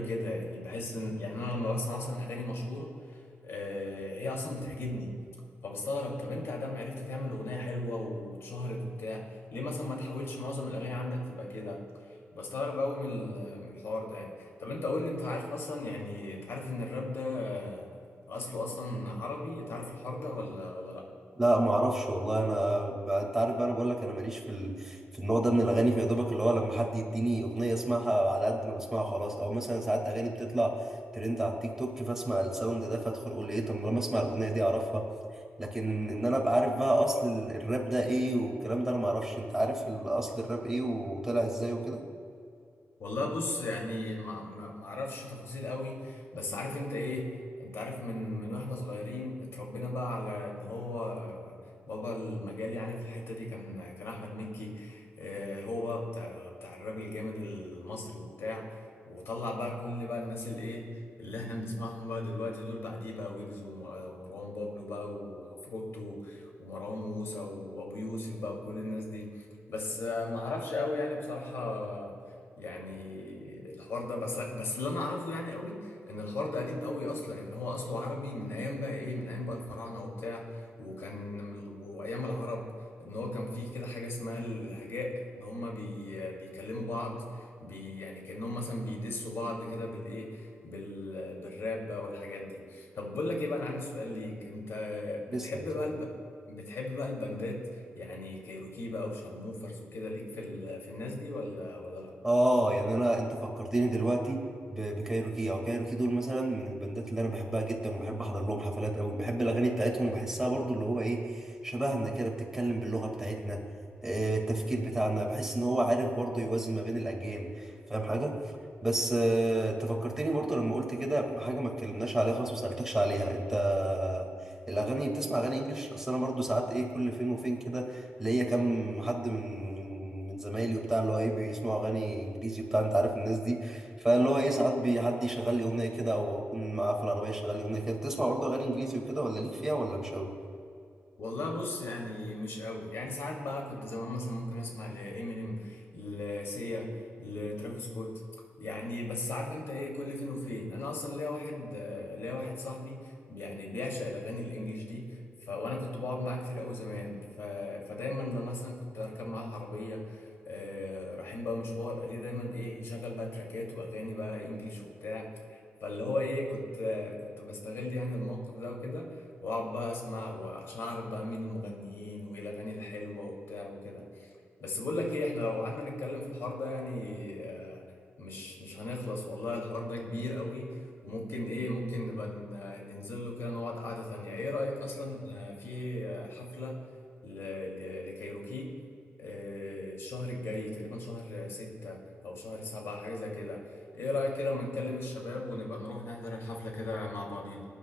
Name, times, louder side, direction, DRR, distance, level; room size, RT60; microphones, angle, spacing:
voice 1, 0.0-5.1 5.6-9.2 9.5-11.8 12.1-17.9 18.3-21.1 43.0-47.3 47.6-51.5 51.9-58.6 59.1-72.1 72.6-82.7 83.0-96.1 96.5-102.1 141.2-146.9 147.2-148.1 148.6-155.2 155.5-174.3 174.6-177.8 178.2-186.8 187.2-188.7 189.2-192.0 192.2-193.6 193.9-197.7, left 2 dB, 80° left, -1 dB, 2.5 m, -37 dB
voice 2, 21.4-35.0 35.6-42.0 95.3-95.7 102.2-104.4 104.7-113.6 114.0-118.3 118.8-124.3 124.7-140.3, right 1 dB, 10° right, 0 dB, 1.9 m, -30 dB
26.5 x 10.0 x 2.3 m, 2.3 s
wide cardioid pair, 180°, 4 cm